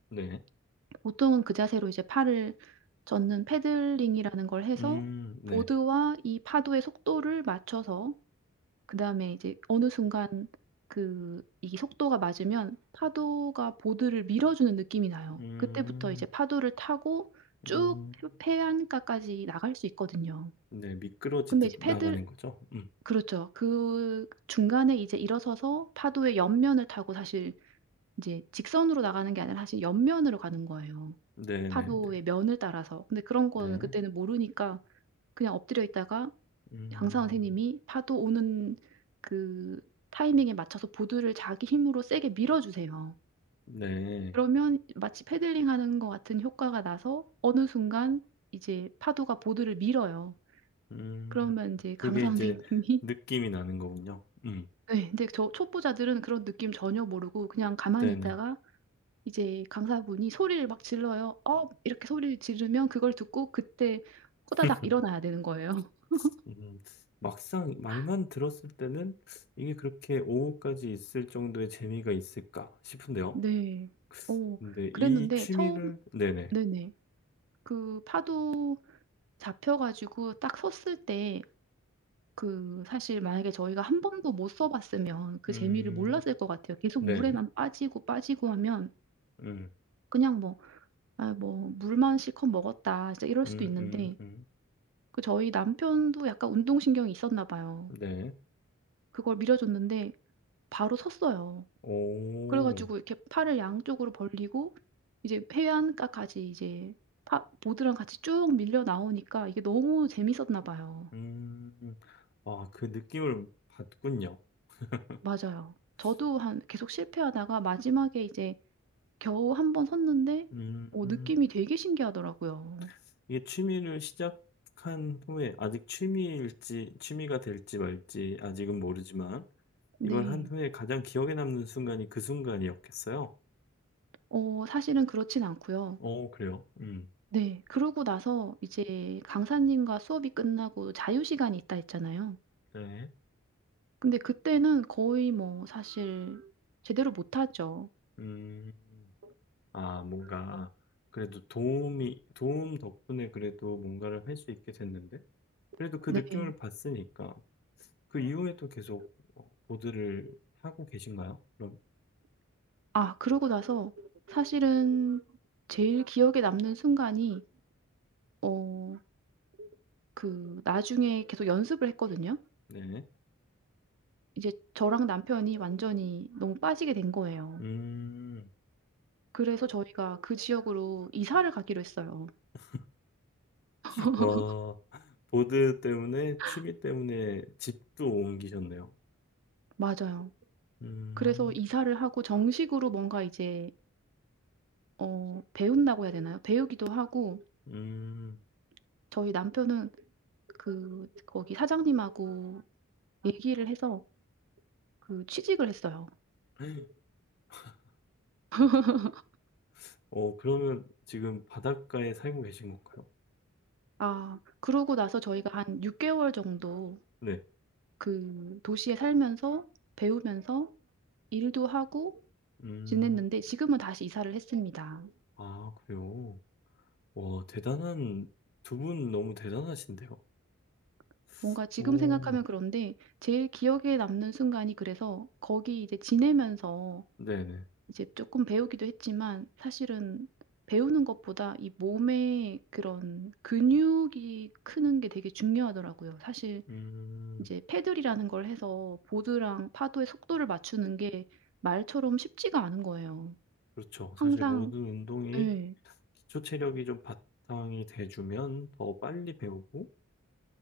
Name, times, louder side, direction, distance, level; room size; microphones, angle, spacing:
voice 1, 0.1-0.4 4.8-5.6 15.4-16.3 17.6-18.1 20.7-22.9 31.4-32.0 33.6-33.9 36.7-37.3 43.7-44.3 50.9-51.5 52.0-52.6 53.0-54.7 58.0-58.3 64.6-64.7 66.6-66.9 67.2-73.4 74.1-74.3 74.6-76.5 85.5-86.2 87.0-87.4 89.4-89.7 93.4-94.4 97.9-98.3 101.8-102.9 111.1-114.4 114.8-115.2 120.5-121.3 122.9-123.0 123.3-124.3 124.8-129.4 130.0-133.3 136.0-137.1 142.7-143.1 148.2-149.0 149.7-150.7 151.1-155.2 155.8-157.4 158.1-159.0 159.4-160.4 160.6-161.8 172.7-173.0 177.6-178.5 182.5-182.8 183.9-189.0 190.8-191.5 197.7-198.4 206.6-206.9 207.5-207.7 209.8-213.0 217.2-217.4 222.6-223.2 225.4-226.4 227.2-228.3 228.6-230.2 231.3-231.4 231.8-232.4 237.2-237.6 246.7-247.5 253.8-255.5 256.3-257.2 257.5-259.9, left 3 dB, 45° left, 0.5 m, -36 dB
voice 2, 1.0-2.5 3.1-5.0 5.5-8.1 8.9-10.5 10.9-17.2 17.7-18.0 18.4-20.5 21.5-22.2 23.1-27.5 28.2-31.2 31.7-34.8 35.4-36.3 36.9-38.8 39.3-39.8 40.1-43.1 44.3-48.2 48.6-50.3 51.3-53.0 54.9-58.6 59.3-64.0 64.5-66.3 67.9-68.0 73.3-73.9 74.3-74.6 74.9-75.9 76.5-76.9 77.7-78.8 79.4-81.4 82.4-88.9 90.1-90.8 91.2-94.2 95.2-97.9 99.1-100.1 100.7-101.6 102.5-104.7 105.2-106.9 107.3-111.1 115.2-118.5 119.2-120.5 120.9-122.9 130.0-130.5 134.3-136.0 137.3-142.4 144.0-146.5 146.9-147.9 149.2-149.3 156.1-156.5 162.9-165.2 165.7-167.4 168.4-169.0 169.6-169.7 170.2-172.4 174.4-177.6 179.3-182.3 183.8-184.4 186.4-186.6 189.8-190.3 191.2-193.7 195.0-197.4 199.1-199.9 200.7-202.6 203.2-204.0 205.1-206.1 206.8-206.9 208.5-209.1 214.0-217.0 218.0-219.6 220.0-220.7 221.3-222.1 222.9-225.1 231.4-232.9 233.2-237.0 238.0-240.3 240.7-246.6 247.4-251.2 251.6-253.4 254.2-254.7 255.3-255.7, right 6 dB, 65° right, 0.4 m, -30 dB
9.3 x 6.6 x 2.2 m
head